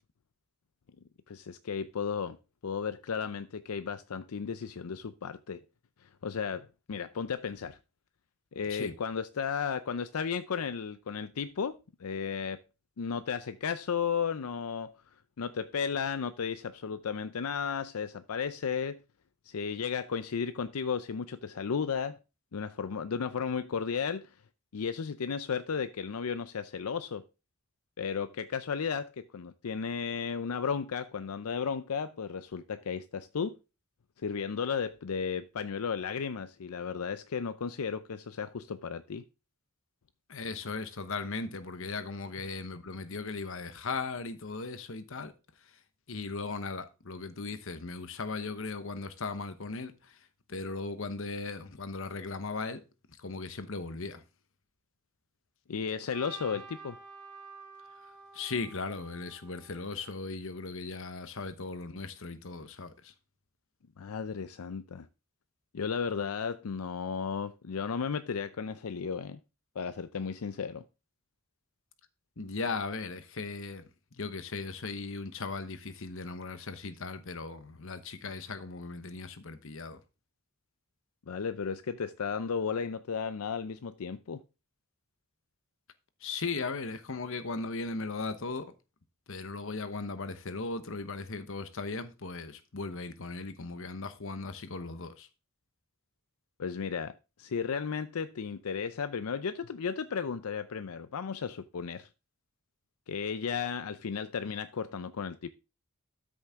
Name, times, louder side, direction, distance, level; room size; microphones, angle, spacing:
voice 1, 1.3-2.4 2.6-5.6 6.0-7.8 8.5-12.6 13.0-14.9 15.4-19.0 19.4-22.2 22.5-24.4 24.7-27.2 28.0-33.6 34.2-39.2 55.7-57.0 64.0-65.1 65.7-69.4 69.8-70.8 81.3-84.4 96.6-102.1 103.1-105.5, left 6 dB, 80° left, 0.5 m, -34 dB
voice 2, 40.3-45.3 45.6-45.8 46.1-52.8 53.2-54.2 58.3-63.1 72.4-73.8 74.1-80.0 86.2-88.7 89.3-95.3, left 3 dB, 65° left, 1.0 m, -37 dB
Trumpet, 56.1-60.2, right 4 dB, 20° right, 3.5 m, -50 dB
13.0 x 6.4 x 3.6 m
head